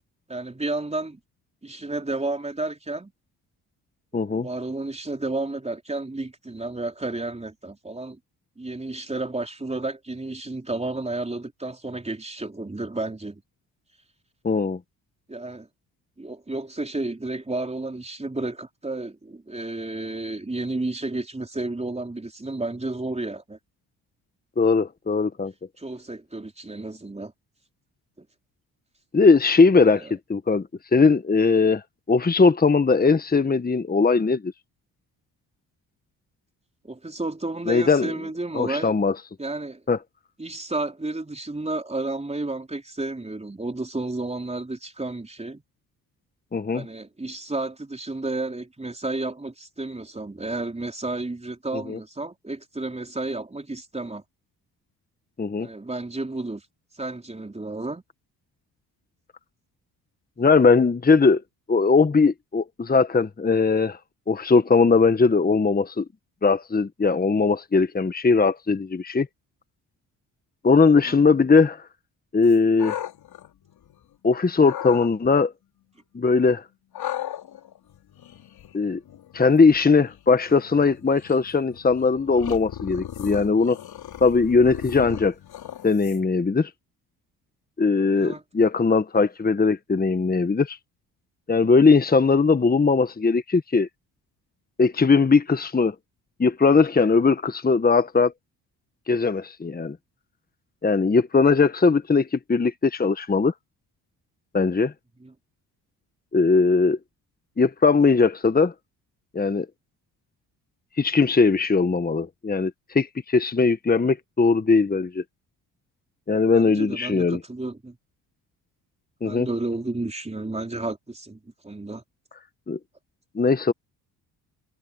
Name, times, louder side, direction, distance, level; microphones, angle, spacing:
voice 1, 0.3-1.2 1.6-3.1 4.1-8.2 8.6-13.4 15.3-15.7 16.2-23.6 25.8-27.3 28.2-28.3 30.0-30.1 36.8-38.9 39.4-39.8 40.4-45.6 46.7-54.2 55.6-56.6 57.0-58.0 71.1-71.2 88.2-88.4 105.2-105.3 116.5-118.0 119.2-122.0, right 2 dB, 15° right, 3.9 m, -31 dB
voice 2, 4.1-4.5 14.4-14.8 24.6-25.5 29.1-31.8 32.1-34.5 37.7-38.1 38.5-39.1 39.9-40.0 46.5-46.8 51.9-52.0 55.4-55.7 60.4-61.4 61.7-64.0 64.3-66.0 66.4-69.3 70.6-71.8 72.3-72.9 74.2-75.5 76.1-76.6 78.7-79.0 79.3-83.8 84.2-85.3 85.8-86.7 87.8-90.8 91.5-93.9 94.8-95.9 96.4-98.3 99.1-100.0 100.8-103.5 104.5-104.9 106.3-107.0 107.6-108.7 109.3-109.7 111.0-115.2 116.3-117.4 119.2-119.5 122.7-122.8 123.3-123.7, left 4 dB, 20° left, 1.3 m, -20 dB
Surprised cat purring, 72.4-74.2 74.6-75.1 76.9-86.4, left 11 dB, 65° left, 4.4 m, -37 dB
supercardioid pair, 60°, 40 cm